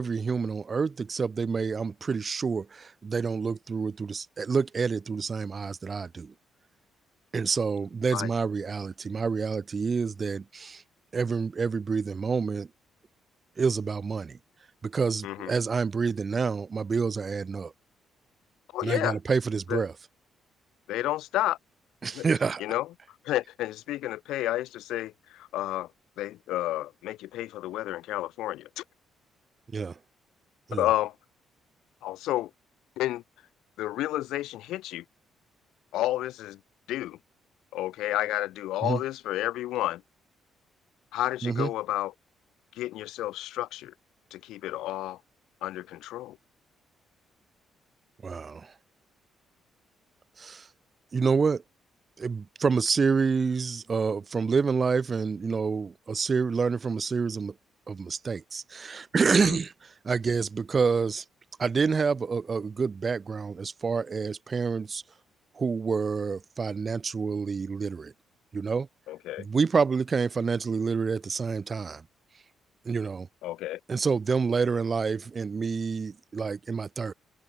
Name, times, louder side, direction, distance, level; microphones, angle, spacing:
voice 1, 0.0-6.3 7.3-10.8 11.1-12.7 13.6-14.4 14.8-17.7 18.8-19.9 22.0-22.6 29.7-30.0 30.7-30.9 38.8-39.0 41.4-41.7 48.2-48.7 50.4-50.7 51.1-51.6 52.2-57.5 57.9-61.2 61.6-65.0 65.5-68.1 68.5-68.9 69.4-72.0 72.8-73.3 73.9-77.1, right 5 dB, 35° right, 4.6 m, -28 dB
voice 2, 18.7-19.2 19.7-19.8 20.9-21.6 22.1-22.2 22.6-22.9 23.2-25.9 26.2-28.8 30.7-31.1 32.0-32.5 33.0-33.2 33.8-35.0 35.9-36.6 36.9-37.2 37.7-40.0 41.1-42.1 42.8-43.9 44.3-45.2 45.6-46.4 59.4-59.6 69.1-69.5 73.4-73.8, left 15 dB, 90° left, 6.6 m, -31 dB
cardioid pair, 90°, 0 cm